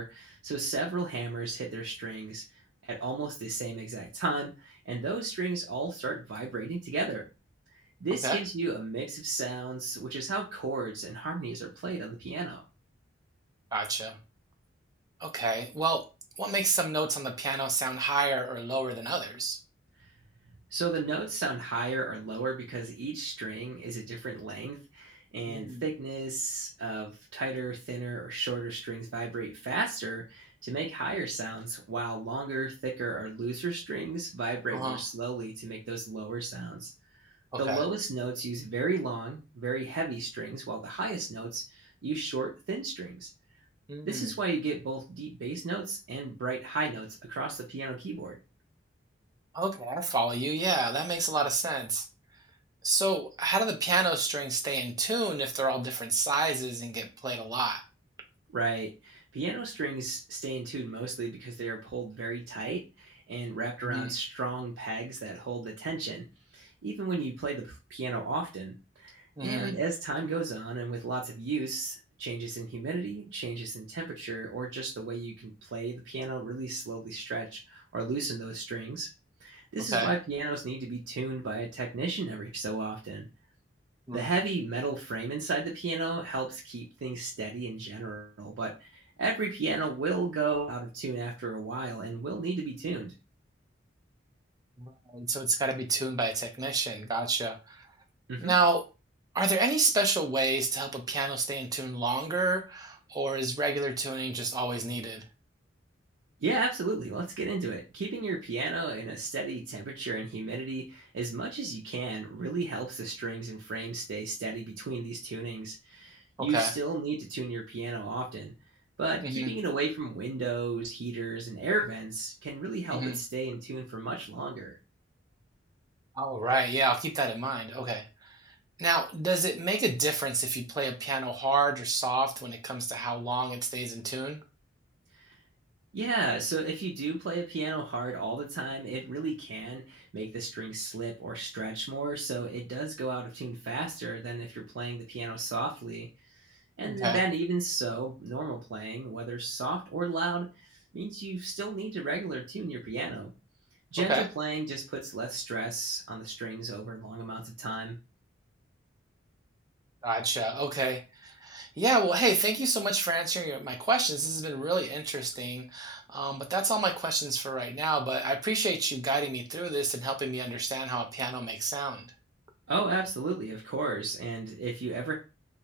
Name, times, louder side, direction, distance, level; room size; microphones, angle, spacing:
voice 1, 0.0-2.4 2.9-7.2 7.7-12.6 20.7-36.9 37.6-43.3 44.0-48.4 58.5-66.2 66.5-79.1 79.4-83.3 84.1-93.1 98.3-98.6 106.4-118.5 119.0-124.7 135.1-135.3 135.9-146.1 146.4-153.3 153.9-158.0 172.7-175.1, right 3 dB, 85° right, 0.4 m, -34 dB
voice 2, 13.7-14.2 15.2-16.0 16.4-19.6 25.5-25.8 34.7-35.0 37.7-37.8 43.9-44.3 49.5-52.0 52.8-57.8 63.8-64.1 69.4-69.7 79.9-80.1 84.1-84.2 94.8-97.8 98.4-98.8 99.3-105.2 116.5-116.7 119.2-119.5 122.9-123.2 126.2-128.0 128.8-134.4 146.9-147.2 154.1-154.2 160.0-172.1, right 3 dB, 20° right, 0.4 m, -29 dB
2.3 x 2.0 x 2.8 m
head